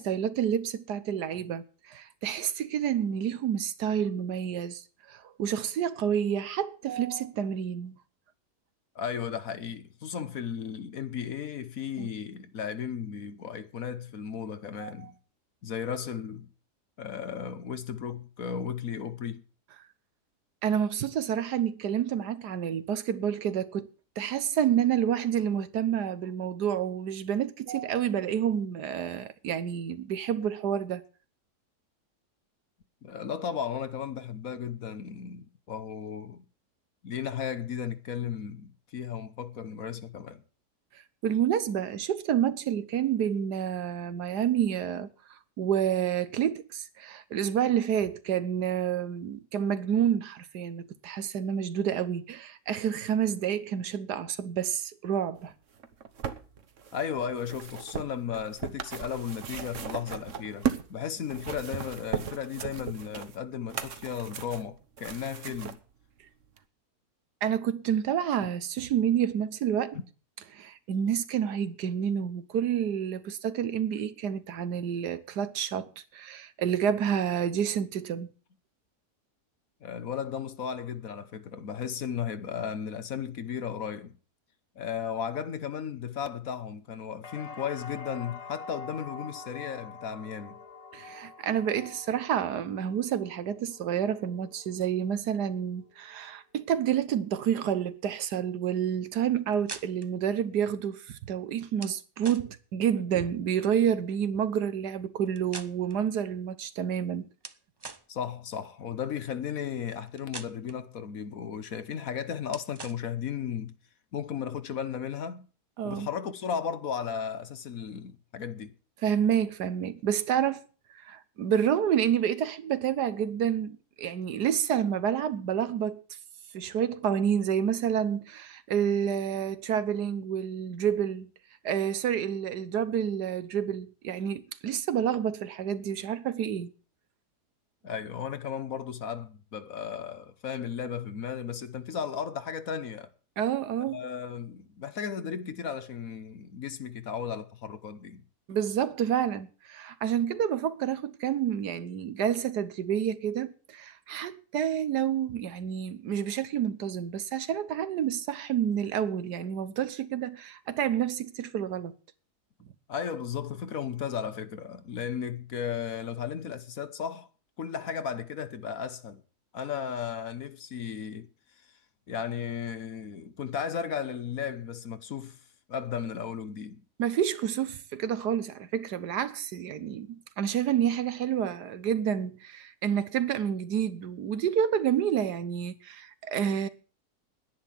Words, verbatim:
ستايلات اللبس بتاعت اللعيبة، تحس كده إن ليهم ستايل مميز وشخصية قوية حتى في لبس التمرين. ايوه ده حقيقي، خصوصا في ال إن بي إيه في لاعبين بيبقوا ايقونات في الموضة كمان، زي راسل آه، ويست بروك آه، ويكلي اوبري. أنا مبسوطة صراحة إني اتكلمت معاك عن الباسكت بول كده، كنت حاسة إن أنا لوحدي اللي مهتمة بالموضوع ومش بنات كتير قوي بلاقيهم آه، يعني بيحبوا الحوار ده. لا طبعا، وانا كمان بحبها جدا، وهو لينا حاجة جديدة نتكلم فيها ونفكر نمارسها كمان. بالمناسبة شفت الماتش اللي كان بين آه، ميامي آه، وكليتكس الأسبوع اللي فات؟ كان آه، كان مجنون حرفيا. أنا كنت حاسة إن أنا مشدودة قوي. آخر خمس دقايق كانوا شد أعصاب، بس رعب. ايوه ايوه شفته، خصوصا لما ستاتيكس قلبوا النتيجة في اللحظة الأخيرة. بحس إن الفرق دايما الفرق دي دايما بتقدم ماتشات فيها دراما كأنها فيلم. أنا كنت متابعة السوشيال ميديا في نفس الوقت. الناس كانوا هيتجننوا، وكل بوستات ال إن بي إيه كانت عن الكلاتش شوت اللي جابها جيسون تيتم. الولد ده مستوى عالي جدا على فكرة، بحس إنه هيبقى من الأسامي الكبيرة قريب. آه، وعجبني كمان الدفاع بتاعهم، كانوا واقفين كويس جدا حتى قدام الهجوم السريع بتاع ميامي. انا بقيت الصراحة مهووسة بالحاجات الصغيرة في الماتش، زي مثلا التبديلات الدقيقة اللي بتحصل والتايم اوت اللي المدرب بياخده في توقيت مظبوط جدا، بيغير بيه مجرى اللعب كله ومنظر الماتش تماما. صح صح، وده بيخليني أحترم المدربين أكتر، بيبقوا شايفين حاجات إحنا أصلا كمشاهدين ممكن ما ناخدش بالنا منها، اه، وبيتحركوا بسرعة برضو على أساس الحاجات دي. فهماك فهماك، بس تعرف، بالرغم من اني بقيت احب اتابع جدا، يعني لسه لما بلعب بلخبط في شوية قوانين، زي مثلا الترافلينج والدريبل. آه سوري، الدبل دريبل، يعني لسه بلخبط في الحاجات دي، مش عارفة في ايه. أيوة، وأنا كمان برضو ساعات ببقى فاهم اللعبة في دماغي، بس التنفيذ على الأرض حاجة تانية. اه اه، آه، محتاجة تدريب كتير علشان جسمك يتعود على التحركات دي. بالظبط فعلا. عشان كده بفكر اخد كام يعني جلسة تدريبية كده، حتى لو يعني مش بشكل منتظم، بس عشان اتعلم الصح من الاول، يعني ما افضلش كده اتعب نفسي كتير في الغلط. ايوه بالظبط، فكره ممتازه على فكره، لانك آه، لو اتعلمت الاساسيات صح كل حاجه بعد كده هتبقى اسهل. انا نفسي يعني كنت عايز ارجع للعب بس مكسوف ابدا من الاول وجديد. مفيش كسوف في كده خالص على فكرة، بالعكس، يعني انا شايفة ان هي حاجة حلوة جدا انك تبدأ من جديد، ودي رياضة جميلة يعني. آه،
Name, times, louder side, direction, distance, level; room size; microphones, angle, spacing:
voice 1, 0.0-4.8 5.1-8.0 12.0-12.1 14.8-15.1 20.6-23.9 24.2-31.0 41.2-45.1 45.6-55.5 67.4-70.0 70.5-78.3 90.9-107.3 115.8-116.1 119.0-120.6 121.0-126.0 126.5-131.3 131.6-136.7 143.4-144.0 148.5-161.9 177.0-186.7, right 9 dB, 80° right, 1.5 m, -29 dB
voice 2, 8.9-15.1 15.6-16.5 17.0-19.4 33.0-36.4 37.0-40.4 56.9-65.8 79.8-84.1 84.7-90.6 108.1-113.8 114.1-115.4 115.8-118.7 137.8-143.1 143.9-148.2 162.9-167.3 167.6-169.2 169.5-171.3 172.1-175.4 175.7-176.8, left 8 dB, 60° left, 1.4 m, -35 dB
sound 1, 55.8-60.9 61.2-65.8 66.6-66.7, right 7 dB, 55° right, 1.3 m, -36 dB
sound 2, 87.2-95.1 95.5-96.2, left 4 dB, 30° left, 0.9 m, -46 dB
sound 3, 99.5-100.1 101.8-102.0 102.2-102.5 105.2-106.1 107.4-108.1 110.1-110.8 112.5-113.0, right 3 dB, 30° right, 0.4 m, -43 dB
10.5 x 10.5 x 7.3 m
omnidirectional pair, 1.7 m